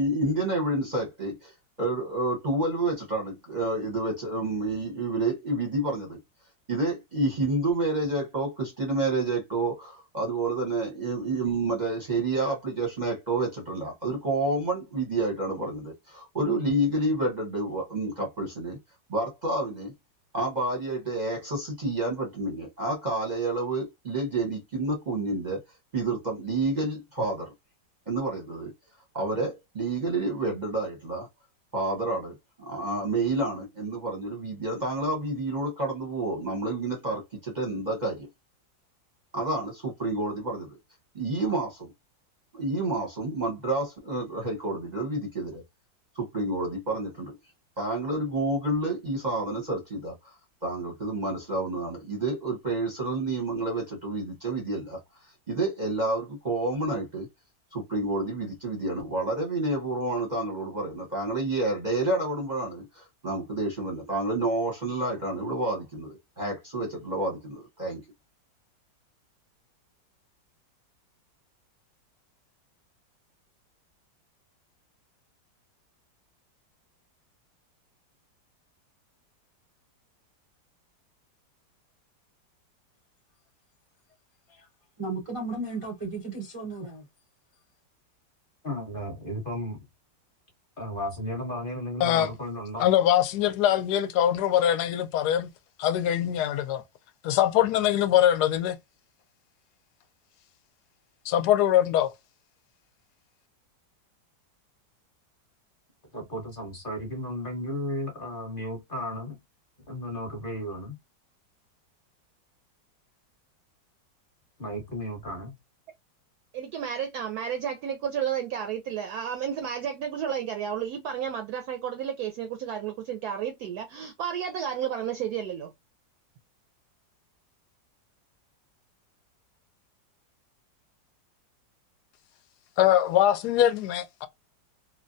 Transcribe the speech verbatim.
Indian evidence act twelve വെച്ചിട്ടാണ് ഇത് വെച്ച് ഈ ഇവര് വിധി പറഞ്ഞത്. ഇത് ഈ ഹിന്ദു മാരേജ് ആക്ടോ ക്രിസ്ത്യൻ മാരേജ് ആക്ടോ അതുപോലെ തന്നെ മറ്റേ ശരിയ ആപ്ലിക്കേഷൻ ആക്ടോ വെച്ചിട്ടല്ല, അതൊരു കോമൺ വിധിയായിട്ടാണ് പറഞ്ഞത്. ഒരു ലീഗലി വെഡഡ് കപ്പിൾസിന് ഭർത്താവിന് ആ ഭാര്യയായിട്ട് ആക്സസ് ചെയ്യാൻ പറ്റുന്നെങ്കിൽ ആ കാലയളവില് ജനിക്കുന്ന കുഞ്ഞിന്റെ പിതൃത്വം ലീഗൽ ഫാദർ എന്ന് പറയുന്നത് അവരെ ലീഗലി വെഡഡ് ആയിട്ടുള്ള ഫാദറാണ്, മെയിലാണ് എന്ന് പറഞ്ഞൊരു വിധിയാണ്. താങ്കൾ ആ വിധിയിലൂടെ കടന്നു പോവോ? നമ്മൾ ഇങ്ങനെ തർക്കിച്ചിട്ട് എന്താ കാര്യം? അതാണ് സുപ്രീം കോടതി പറഞ്ഞത്. ഈ മാസം ഈ മാസം മദ്രാസ് ഹൈക്കോടതിയുടെ വിധിക്കെതിരെ സുപ്രീം കോടതി പറഞ്ഞിട്ടുണ്ട്. താങ്കൾ ഒരു ഗൂഗിളില് ഈ സാധനം സെർച്ച് ചെയ്താൽ താങ്കൾക്ക് ഇത് മനസ്സിലാവുന്നതാണ്. ഇത് ഒരു പേഴ്സണൽ നിയമങ്ങളെ വെച്ചിട്ട് വിധിച്ച വിധിയല്ല, ഇത് എല്ലാവർക്കും കോമൺ ആയിട്ട് സുപ്രീം കോടതി വിധിച്ച വിധിയാണ്. വളരെ വിനയപൂർവ്വമാണ് താങ്കളോട് പറയുന്നത്. താങ്കൾ ഈ ഇടയിൽ ഇടപെടുമ്പോഴാണ് നമുക്ക് ദേഷ്യം വരുന്നത്. താങ്കൾ നോഷണൽ ആയിട്ടാണ് ഇവിടെ വാദിക്കുന്നത്, ആക്ട്സ് വെച്ചിട്ടുള്ള വാദിക്കുന്നത്. Thank you. നമുക്ക് നമ്മുടെ മെയിൻ ടോപ്പിക്കിലേക്ക് തിരിച്ചു വന്നൂടാണ്. ഇതിപ്പം അല്ല, വാസഞ്ചേട്ടൻ ആർക്കെങ്കിലും കൗണ്ടർ പറയുകയാണെങ്കിൽ പറയാം, അത് കഴിഞ്ഞ് ഞാൻ എടുക്കാം. സപ്പോർട്ടിന് എന്തെങ്കിലും പറയണ്ടോ? അതിന് സപ്പോർട്ട് ഇവിടെ ഉണ്ടോ? സപ്പോർട്ട് സംസാരിക്കുന്നുണ്ടെങ്കിൽ മ്യൂട്ടാണ് എന്ന് നോട്ടിഫൈ ചെയ്യുവാണ്. മൈക്ക് മ്യൂട്ടാണ്. എനിക്ക് മാരേജ് മാരേജ് ആക്ടിനെ കുറിച്ചുള്ളത് എനിക്ക് അറിയത്തില്ല. മീൻസ് മാരേജ് ആക്ടിനെ കുറിച്ചുള്ളത് എനിക്ക് അറിയാവുള്ളൂ. ഈ പറഞ്ഞ മദ്രാസ് ഹൈക്കോടതിയിലെ കേസിനെ കുറിച്ച് കാര്യങ്ങളെ കുറിച്ച് എനിക്ക് അറിയത്തില്ല. അപ്പൊ അറിയാത്ത കാര്യങ്ങൾ പറയുന്നത് ശരിയല്ലല്ലോ. വാസഞ്ചേട്ടനെ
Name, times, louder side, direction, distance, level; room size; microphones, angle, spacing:
voice 1, 0.0-1.5 1.8-6.2 6.7-18.8 19.1-19.9 20.3-25.6 25.9-27.5 28.1-28.7 29.1-31.3 31.7-38.3 39.3-40.8 41.1-41.9 42.5-45.6 46.1-47.3 47.8-50.3 50.6-55.0 55.5-57.3 57.7-68.0, right 2 dB, 35° right, 0.7 m, -29 dB
voice 2, 85.0-87.1, right 3 dB, 55° right, 0.3 m, -34 dB
voice 3, 88.6-89.8 90.8-92.8 106.1-109.4 109.9-111.0 114.6-115.5, equal, 35° left, 1.0 m, -34 dB
voice 4, 92.0-92.3 92.8-95.5 95.8-96.8 97.2-98.8 101.2-102.1 132.8-134.3, left 11 dB, 70° left, 1.0 m, -23 dB
voice 5, 116.5-125.7, right 8 dB, 70° right, 0.9 m, -32 dB
3.3 x 2.2 x 2.5 m
omnidirectional pair, 2.0 m